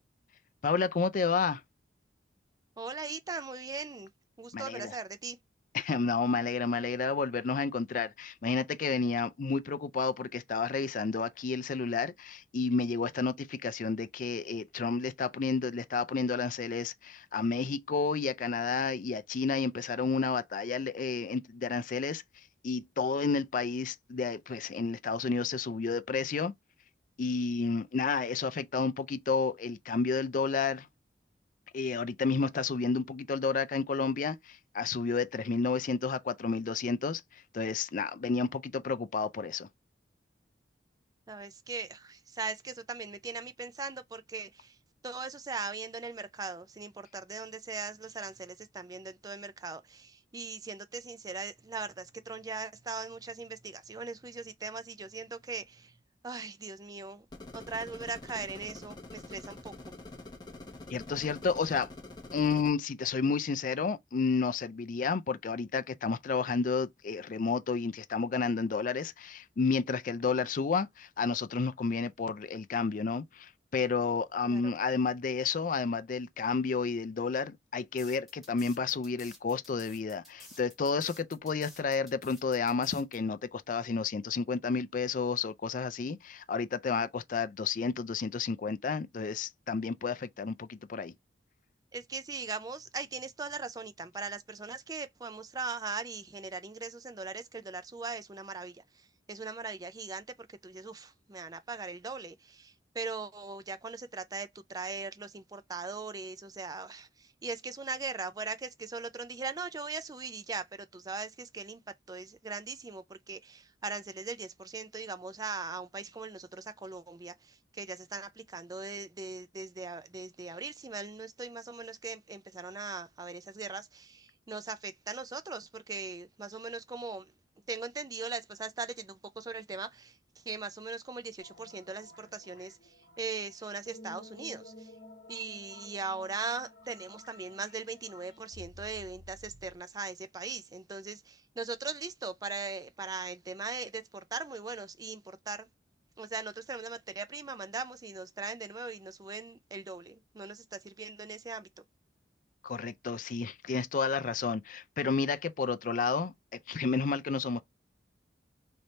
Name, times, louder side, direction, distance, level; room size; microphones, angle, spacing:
voice 1, 0.6-1.6 4.5-5.0 5.7-22.2 22.6-26.5 27.2-30.9 31.7-39.7 60.9-61.9 62.3-91.1 152.6-157.6, left 5 dB, 45° left, 0.4 m, -31 dB
voice 2, 2.8-4.1 4.4-5.4 41.3-44.8 45.0-56.0 56.2-57.3 57.5-59.9 74.4-74.7 91.9-111.8 112.1-127.3 127.7-134.9 135.3-145.7 146.2-151.8, right 4 dB, 20° right, 0.4 m, -40 dB
sound 1, 57.3-62.7, left 2 dB, 25° left, 1.0 m, -46 dB
sound 2, 78.0-83.2, left 1 dB, ahead, 1.4 m, -53 dB
sound 3, 131.4-139.8, left 1 dB, 80° left, 1.2 m, -53 dB
3.3 x 2.6 x 4.2 m
head